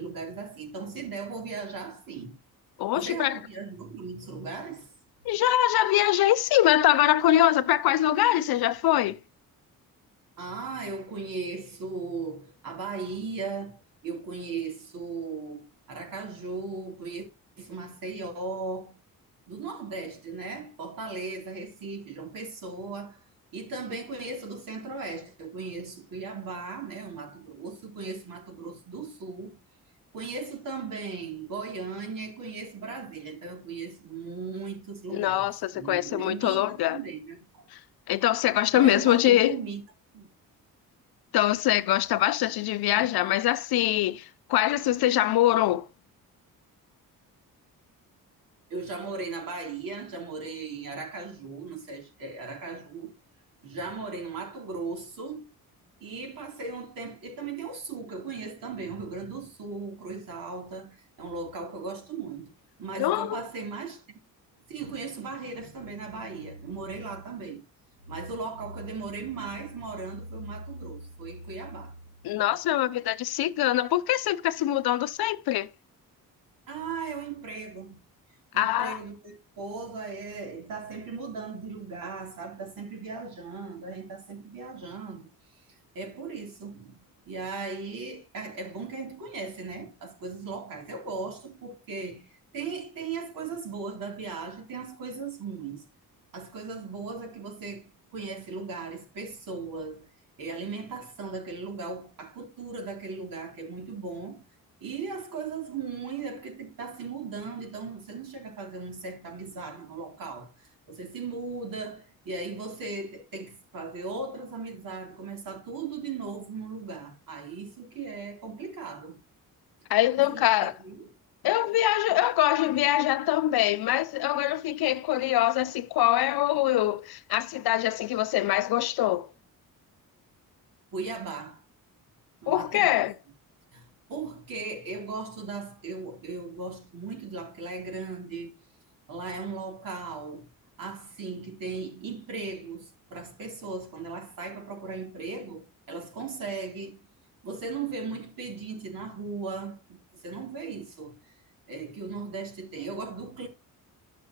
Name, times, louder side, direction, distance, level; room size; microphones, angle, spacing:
voice 1, 0.0-2.4 2.9-4.9 10.4-17.3 17.6-19.0 19.5-23.2 23.5-29.6 30.1-37.7 38.7-39.8 40.1-40.3 48.7-53.1 53.6-55.5 56.0-62.5 62.8-64.2 64.7-67.6 68.1-72.0 76.7-78.0 78.5-85.3 86.0-87.0 87.3-95.8 96.3-100.1 100.4-104.4 104.8-110.5 110.9-119.2 120.3-121.1 130.9-131.6 132.4-133.0 133.7-138.5 139.1-140.5 140.8-147.0 147.4-151.1 151.7-153.5, right 4 dB, 65° right, 3.6 m, -37 dB
voice 2, 2.8-3.4 5.2-9.2 35.1-37.0 37.7-37.8 38.1-39.6 41.3-45.9 63.0-63.4 72.2-75.7 78.5-79.0 119.9-120.7 121.4-129.3 132.5-133.1, left 13 dB, 85° left, 0.8 m, -23 dB
12.0 x 6.7 x 3.0 m
cardioid pair, 170°, 36 cm